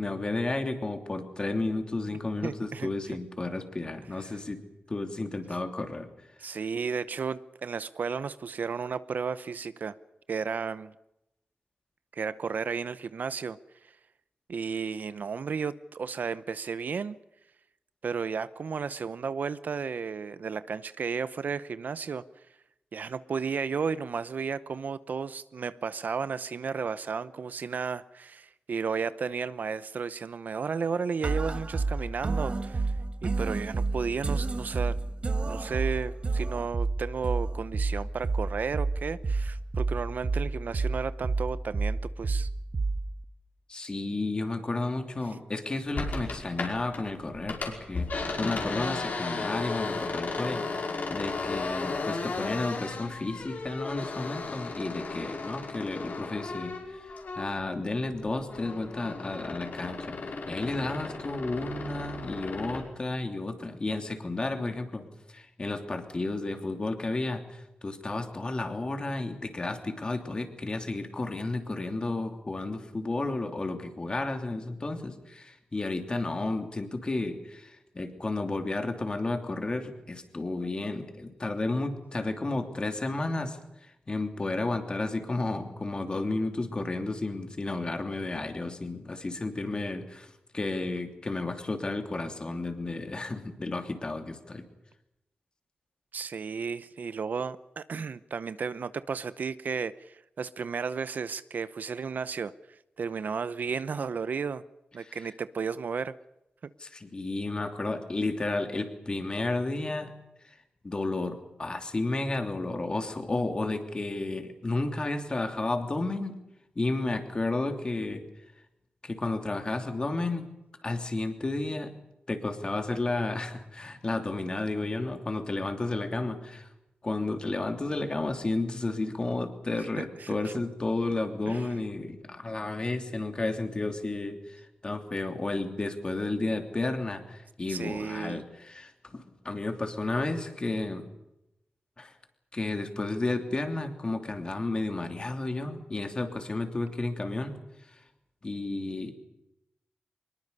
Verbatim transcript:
Me ahogué de aire como por tres minutos, cinco minutos estuve sin poder respirar. No sé si tú has intentado correr. Sí, de hecho, en la escuela nos pusieron una prueba física que era, que era correr ahí en el gimnasio. Y no, hombre, yo, o sea, empecé bien, pero ya como a la segunda vuelta de, de la cancha que hay afuera del gimnasio, ya no podía yo y nomás veía cómo todos me pasaban así, me rebasaban como si nada. Y luego ya tenía el maestro diciéndome, órale, órale, ya llevas muchos caminando. Y pero yo ya no podía, no, no, sé, no sé si no tengo condición para correr o qué, porque normalmente en el gimnasio no era tanto agotamiento, pues. Sí, yo me acuerdo mucho. Es que eso es lo que me extrañaba con el correr, porque pues, me acuerdo en la secundaria o en la preparatoria, de que pues te ponían educación física, ¿no? En ese momento, y de que, ¿no? Que el, el profe dice, ah, denle dos, tres vueltas a, a la cancha. Y ahí le dabas tú una y otra y otra. Y en secundaria, por ejemplo, en los partidos de fútbol que había, tú estabas toda la hora y te quedabas picado y todavía querías seguir corriendo y corriendo, jugando fútbol o lo, o lo que jugaras en ese entonces. Y ahorita no, siento que eh, cuando volví a retomarlo de correr, estuvo bien. Tardé muy, tardé como tres semanas en poder aguantar así como, como dos minutos corriendo sin, sin ahogarme de aire o sin así sentirme que, que me va a explotar el corazón de, de, de lo agitado que estoy. Sí, y luego también te, ¿no te pasó a ti que las primeras veces que fuiste al gimnasio terminabas bien adolorido, de que ni te podías mover? Sí, me acuerdo, literal, el primer día, dolor, así mega doloroso, o, o de que nunca habías trabajado abdomen, y me acuerdo que, que cuando trabajabas abdomen, al siguiente día te costaba hacer la, la abdominada, digo yo, ¿no? Cuando te levantas de la cama. Cuando te levantas de la cama, sientes así como te retuerces todo el abdomen y a la vez, nunca había sentido así tan feo. O el después del día de pierna, Sí, igual. A mí me pasó una vez que, que después del día de pierna, como que andaba medio mareado yo, y en esa ocasión me tuve que ir en camión. Y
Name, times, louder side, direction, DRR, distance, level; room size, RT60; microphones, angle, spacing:
voice 1, 0.0-4.6 4.9-6.1 6.4-6.5 43.7-48.1 48.3-94.6 105.0-105.2 106.8-110.1 110.4-110.6 110.8-116.4 116.7-118.2 119.0-120.5 120.8-121.9 122.3-126.7 127.0-141.1 142.0-142.1 142.5-147.6 147.9-148.0 148.4-149.1, left 2 dB, 25° left, 6 dB, 3.0 m, -32 dB
voice 2, 2.4-2.9 6.4-10.0 10.3-10.9 12.1-13.9 14.5-17.2 18.0-22.2 22.9-32.9 33.2-35.0 35.4-42.5 96.1-104.6 104.9-106.1 130.0-130.5 131.5-131.7 137.7-138.4, right 5 dB, 55° right, 15 dB, 0.8 m, -33 dB
sound 1, 31.2-43.2, right 3 dB, 35° right, 1.4 m, -30 dB
sound 2, 45.9-47.0 47.3-57.7 58.0-62.9, left 3 dB, 55° left, 5.4 m, -35 dB
24.5 x 22.0 x 6.8 m, 0.87 s
wide cardioid pair, 175°, 4 cm